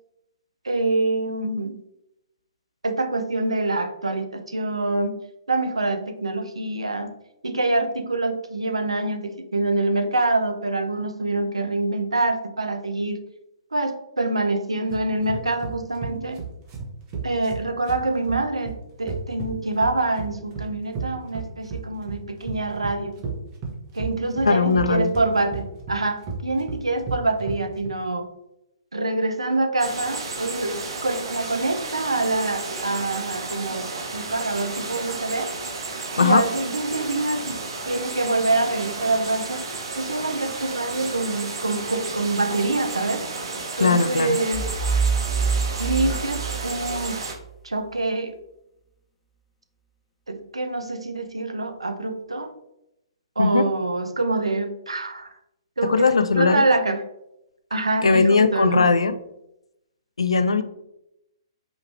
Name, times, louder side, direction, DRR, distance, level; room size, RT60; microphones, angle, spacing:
voice 1, 0.6-1.8 2.8-5.2 5.5-7.1 7.4-13.2 13.7-16.4 17.2-23.2 23.9-28.3 28.9-35.5 36.2-37.6 37.9-39.6 40.0-43.3 43.8-44.6 45.8-47.2 47.6-48.4 50.3-52.5 53.4-55.3 55.8-56.1 56.3-57.0 57.7-58.8, right 2 dB, 85° right, 7 dB, 0.6 m, -25 dB
Footsteps Running On Wooden Floor Fast Pace, 14.9-27.9, right 5 dB, 30° right, 1.0 m, -34 dB
voice 2, 24.4-25.1 36.2-36.5 43.8-44.4 53.4-53.7 55.8-56.6 58.0-59.2 60.2-60.6, left 4 dB, 80° left, 12 dB, 0.4 m, -19 dB
sound 1, 29.8-47.3, right 3 dB, 65° right, 0.9 m, -32 dB
sound 2, 44.5-47.4, right 5 dB, 5° left, 0.4 m, -25 dB
5.0 x 3.1 x 3.2 m, 0.84 s
figure-of-eight pair, 125°, 3 cm